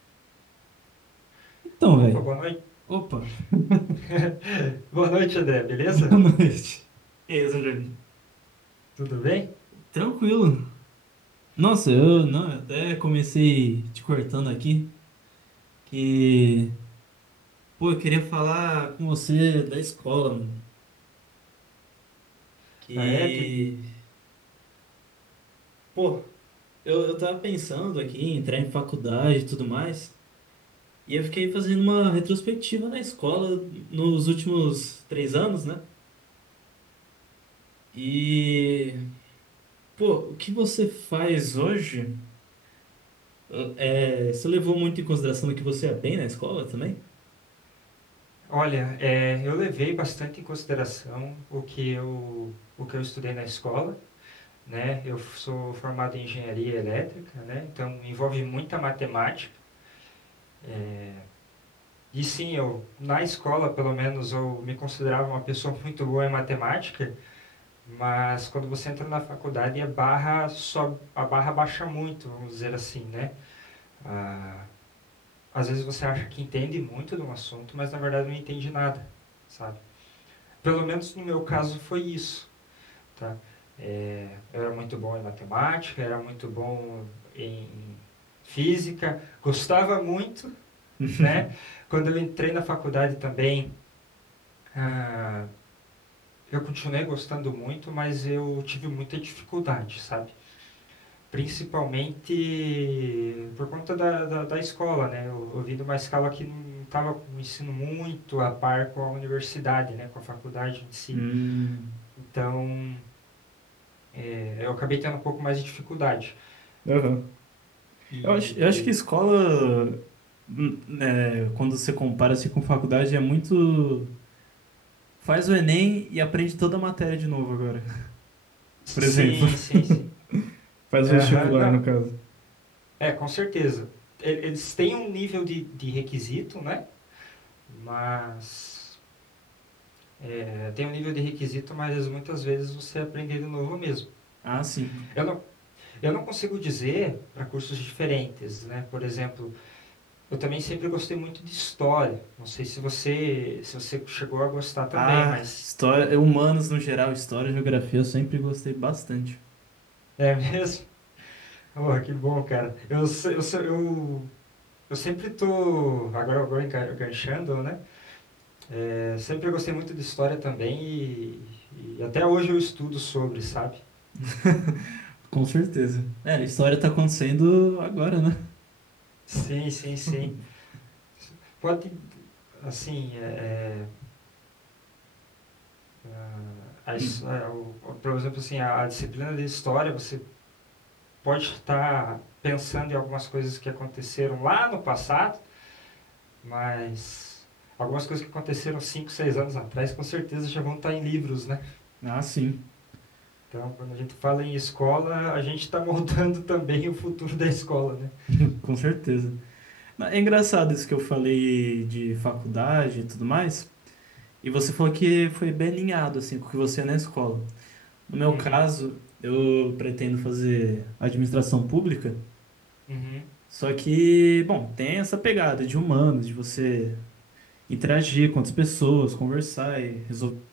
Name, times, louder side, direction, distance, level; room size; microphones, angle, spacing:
voice 1, 1.8-2.2 2.9-4.0 5.9-6.8 7.3-7.9 9.9-10.7 11.6-14.9 15.9-16.8 17.8-20.6 22.9-23.9 26.0-26.3 26.9-30.1 31.1-35.8 37.9-39.1 40.0-42.3 43.5-47.0 91.0-91.3 111.1-112.0 116.9-117.3 118.1-120.0 120.5-124.1 125.2-128.1 129.0-130.6 130.9-132.1 144.4-145.0 154.9-155.4 155.8-159.4 161.3-161.5 174.1-178.4 180.1-180.4 187.0-187.1 202.0-202.6 208.3-213.6 214.4-217.8 218.1-222.2 223.5-227.0 227.7-230.3, right 4 dB, 40° right, 0.3 m, -23 dB
voice 2, 4.0-6.1 9.0-9.5 12.1-12.2 22.9-23.5 48.4-52.5 52.9-53.9 54.2-57.0 57.3-59.5 59.8-60.1 60.6-61.2 62.1-67.5 67.9-74.7 75.5-79.1 79.6-79.7 80.0-80.4 80.6-82.4 82.8-87.1 87.3-88.0 88.4-90.5 91.2-93.7 94.7-95.5 96.5-111.7 112.3-113.0 114.1-116.7 118.1-118.9 128.9-129.8 131.0-131.8 133.0-133.8 134.2-136.8 137.1-137.4 137.7-139.0 140.2-144.0 144.8-145.3 145.8-149.9 150.4-155.7 160.2-160.8 161.2-164.3 164.9-168.2 168.7-173.7 179.3-180.7 181.2-182.1 182.5-183.8 186.0-190.2 191.2-196.0 196.4-197.4 197.8-201.8 202.1-202.3 203.5-208.4 218.3-218.5 222.9-223.2, left 1 dB, 40° left, 0.9 m, -28 dB
5.2 x 2.2 x 2.9 m
head